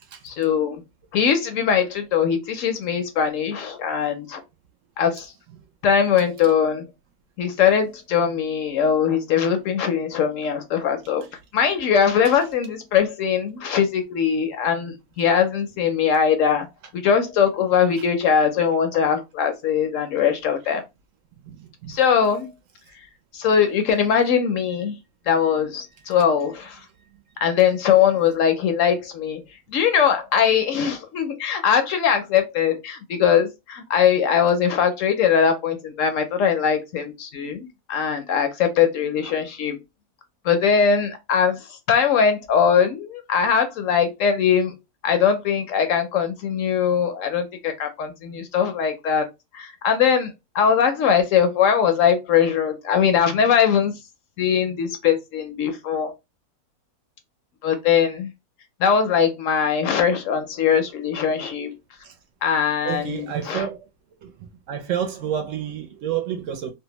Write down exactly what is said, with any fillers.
So he used to be my tutor. He teaches me Spanish, and as time went on, he started to tell me, oh, he's developing feelings for me and stuff and stuff. Mind you, I've never seen this person physically, and he hasn't seen me either. We just talk over video chats when we want to have classes and the rest of them. So, so you can imagine me that was twelve, and then someone was like, he likes me. Do you know, I I actually accepted because i i was infatuated at that point in time. I thought I liked him too, and I accepted the relationship. But then as time went on, I had to like tell him, I don't think I can continue, I don't think I can continue, stuff like that. And then I was asking myself, why was I pressured? I mean, I've never even seen this person before. But then that was like my first unserious relationship. Okay, I And felt I felt probably probably because of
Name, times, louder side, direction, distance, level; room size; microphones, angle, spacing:
voice 1, 0.2-0.8 1.1-4.4 5.0-5.3 5.8-6.9 7.4-11.3 11.5-16.7 16.9-20.8 21.9-22.5 23.3-25.0 25.3-26.8 27.4-29.4 29.7-39.8 40.4-44.7 45.0-49.3 49.5-54.0 54.4-56.1 57.6-58.3 58.8-61.7 62.4-63.7, left 7 dB, 70° left, 0.9 m, -21 dB
voice 2, 21.5-22.0 62.0-62.1 62.8-63.8 64.2-64.3 64.7-66.7, right 9 dB, 70° right, 0.8 m, -29 dB
2.7 x 2.2 x 2.8 m
omnidirectional pair, 1.5 m